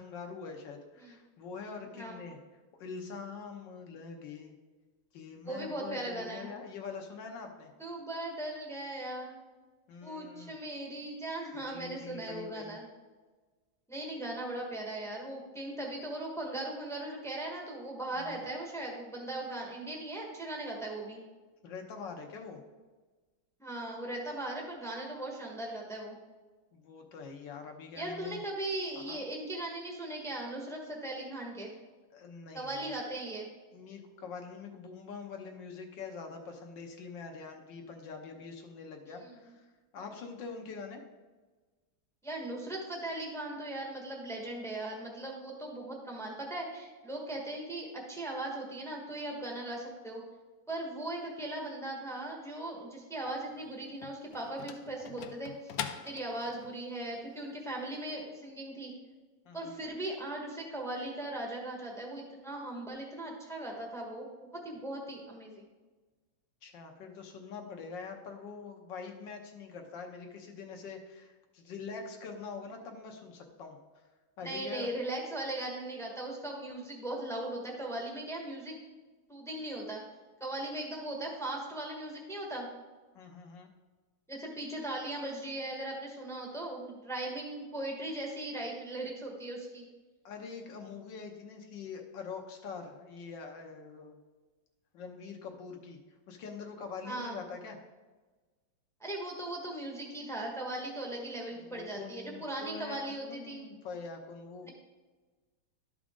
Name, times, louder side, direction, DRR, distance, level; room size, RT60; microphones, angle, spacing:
voice 1, 0.0-2.4 2.8-4.5 5.1-7.7 9.9-10.5 11.5-12.8 18.1-18.4 21.6-22.6 26.7-28.4 29.1-29.2 32.1-32.9 33.7-39.7 39.9-41.0 59.4-59.8 66.6-73.8 74.4-74.9 83.1-83.7 90.2-94.2 94.9-96.0 96.3-97.8 101.5-104.7, left 5 dB, 65° left, 3 dB, 1.4 m, -44 dB
voice 2, 5.4-6.5 7.8-9.4 10.0-12.8 13.9-21.2 23.6-26.2 27.9-31.7 32.5-33.5 39.0-39.3 42.2-50.2 50.7-55.7 56.0-58.9 59.5-64.3 64.5-65.7 74.4-78.7 79.3-80.0 80.4-82.7 84.3-89.9 97.0-97.4 99.0-103.6, right 1 dB, ahead, -1 dB, 0.8 m, -38 dB
sound 1, 53.3-56.8, left 9 dB, 85° left, 0.9 m, -43 dB
12.0 x 5.0 x 3.6 m, 1.3 s
omnidirectional pair, 2.3 m